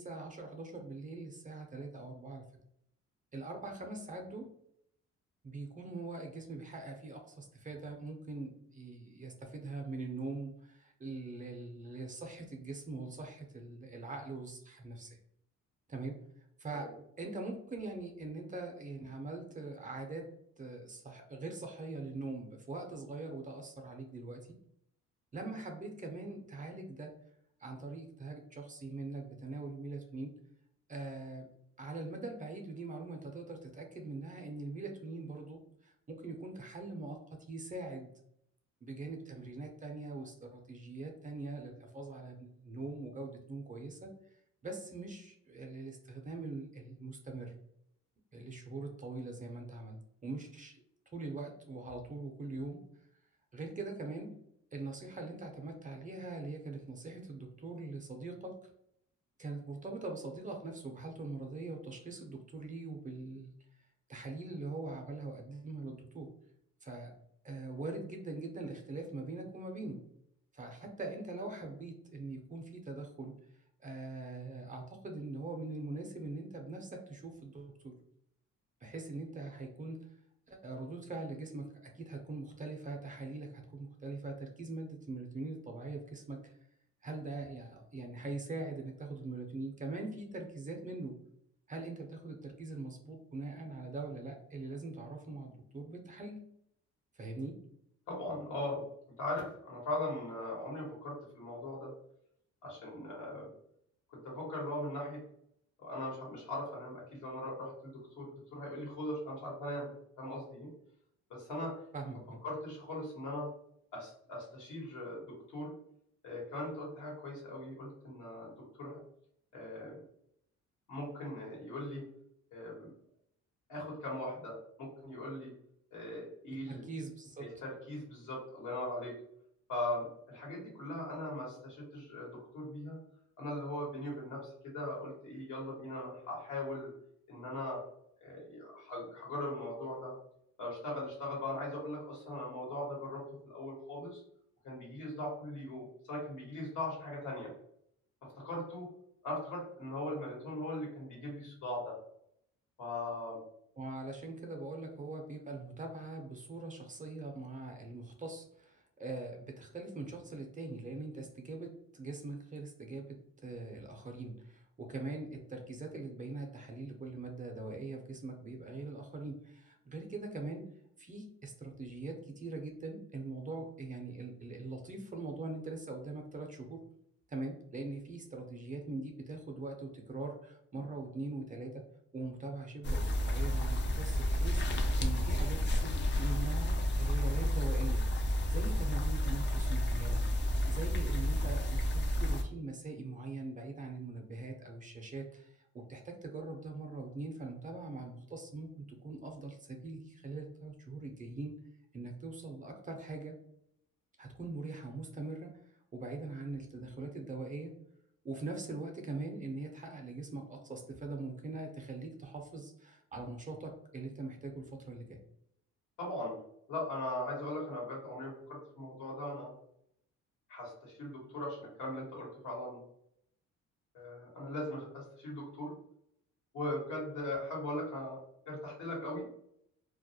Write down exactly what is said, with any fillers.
الساعة عشرة حداشر بالليل للساعة تلاتة أو أربعة الفجر. الأربع خمس ساعات دول بيكون هو الجسم بيحقق فيه أقصى استفادة ممكن ي يستفيدها من النوم ل لصحة الجسم ولصحة ال العقل والصحة النفسية، تمام؟ فأنت ممكن يعني إن أنت يعني عملت عادات صح غير صحية للنوم في وقت صغير وده أثّر عليك دلوقتي، لمّا حبيت كمان تعالج ده عن طريق اجتهاد شخصي منّك بتناول الMelatonin آآ على المدى البعيد ودي معلومة أنت تقدر تتأكد منها إن الMelatonin برضه ممكن يكون كحل مؤقت يساعد بجانب تمرينات تانية واستراتيجيات تانية للحفاظ على النوم وجودة نوم كويسة، بس مش للاستخدام ال المستمر للشهور الطويلة زي ما أنت عملت، ومش طول الوقت وعلى طول وكل يوم. غير كده كمان النصيحة اللي أنت اعتمدت عليها اللي هي كانت نصيحة الدكتور لصديقك، كانت مرتبطة بصديقك نفسه وبحالته المرضية وتشخيص الدكتور ليه وبالتحاليل اللي هو عملها وقدّمها للدكتور، ف آآ وارد جدًا، جدًا الاختلاف ما بينك وما بينه، فحتى أنت لو حبيت إن يكون في تدخُّل آآ أعتقد إن هو من المناسب إن أنت بنفسك تشوف الدكتور، بحيث إن أنت هيكون آآ ردود فعل جسمك أكيد هتكون مختلفة، تحاليلك هتكون مختلفة، تركيز مادة الMelatonin الطبيعية في جسمك هل ده يع يعني هيساعد إنك تاخد الMelatonin، كمان في تركيزات منه، هل أنت بتاخد التركيز المضبوط بناءً على ده والّا لأ؟ اللي لازم تعرفه مع الدكتور بالتحاليل، فاهمني؟ طبعًا آه، أنت عارف أنا فعلًا عمري ما فكّرت في الموضوع ده، عشان كنت بافكّر اللي هو من ناحية أنا مش ه مش هاعرف أنام أكيد لو أنا ر رُحت للدكتور، الدكتور هيقول لي خُد عشان أنا مش عارف أنام، فاهم قصدي إيه؟ بس أنا ما فاهمك آه. فكّرتش خالص إن أنا أست أستشير دكتور، آآ كمان أنت قُلت حاجة كويسة أوي، قُلت إن الدكتور ه آآ ممكن يقول لي آآ آخُد كام واحدة، ممكن يقول لي آآ إيه ال التركيز بالضبط. التركيز بالضبط، الله ينوّر عليك. فالحاجات دي كلّها أنا ما استشرتش دكتور بيها، أنا اللي هو بيني وبين نَفْسي كده قُلت إيه، يالّا بينا أنا هاحاول إن أنا آآ هاج هاجرّب الموضوع ده، لو اشتغل، اشتغل بقى. أنا عايز أقول لك أصلًا أنا الموضوع ده جرّبته في الأول خالص وكان بييجي لي صداع كل يوم، بس أنا كان بييجي لي صداع عشان حاجة تانية، فافتكرته أنا افتكرت إن هو الMelatonin هو اللي كان بيجيب لي الصداع ده، ف وعلشان كده باقول لك هو بيبقى المتابعة بصورة شخصية مع المُختص آآ بتختلف من شخص للتاني، لإن أنت استجابة جسمك غير استجابة آه، الآخرين، وكمان التركيزات اللي تبيّنها التحاليل لكل مادة دوائية في جسمك بيبقى غير الآخرين. غير كده كمان في استراتيجيات كتيرة جدًا، الموضوع يعني ال ال اللطيف في الموضوع إن أنت لسه قدّامك تلات شهور، تمام، لإن في استراتيجيات من دي بتاخد وقت وتكرار مرّة واتنين وتلاتة ومتابعة شبه أسبوعية مع المختص بحيث إن في حاجات كتير منها هي غير دوائية، زي تمارين تنفس معينة، زي إن أنت بتحط روتين مسائي معين بعيد عن المنبهات أو الشاشات، وبتحتاج تجرب ده مرة واتنين، فالمتابعة مع المختص ممكن تكون أفضل سبيل ليك خلال التلات شهور الجايين إنك توصل لأكتر حاجة هتكون مريحة ومستمرة وبعيدًا عن التدخلات الدوائية، وفي نفس الوقت كمان إن هي تحقق لجسمك أقصى استفادة ممكنة تخلّيك تحافظ على نشاطك اللي أنت محتاجه الفترة اللي جاية. طبعًا، لأ أنا عايز أقول لك أنا بجد عمري ما فكّرت في الموضوع ده، أنا هاستشير دكتور عشان الكلام اللي أنت قُلته فعلًا آآ أنا لازم أش أستشير دكتور، وبجد حابب أقول لك أنا ارتحت لك أوي،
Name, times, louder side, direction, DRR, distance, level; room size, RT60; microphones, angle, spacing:
voice 1, 0.0-2.4 3.3-4.5 5.4-15.2 15.9-16.2 16.6-24.6 25.3-27.1 27.6-30.3 30.9-31.5 31.8-38.1 38.8-44.4 44.6-47.5 48.3-50.8 51.1-52.8 53.5-54.4 54.7-58.6 59.4-63.5 64.1-66.3 66.8-67.1 67.4-70.0 70.5-73.4 73.8-77.9 78.8-80.1 80.5-86.5 87.0-91.2 91.7-96.4 97.1-97.6 111.9-112.4 126.7-127.5 153.8-170.7 171.0-176.8 177.3-181.8 182.1-190.2 190.7-201.6 201.9-203.4 204.2-205.6 205.9-207.7 208.2-215.2, right 3 dB, 25° right, 3 dB, 0.5 m, -42 dB
voice 2, 98.1-98.8 99.2-101.9 102.6-103.5 104.1-105.2 105.8-109.9 110.2-110.7 111.3-111.7 112.4-113.5 113.9-115.7 116.2-118.5 118.8-119.0 119.5-120.0 120.9-122.1 122.5-122.9 123.7-125.5 125.9-126.9 127.4-129.1 129.7-133.0 133.4-136.9 137.3-137.8 138.2-140.1 140.6-144.2 144.6-147.5 148.3-148.9 149.2-151.9 152.8-153.4 216.0-216.4 216.7-219.5 220.5-222.8 223.9-225.7 226.5-228.2 228.5-229.3, left 1 dB, 80° left, -3 dB, 1.2 m, -40 dB
sound 1, 182.8-192.4, equal, 40° left, 0.4 m, -31 dB
2.2 x 2.1 x 2.7 m, 0.72 s
cardioid pair, 90°, 30 cm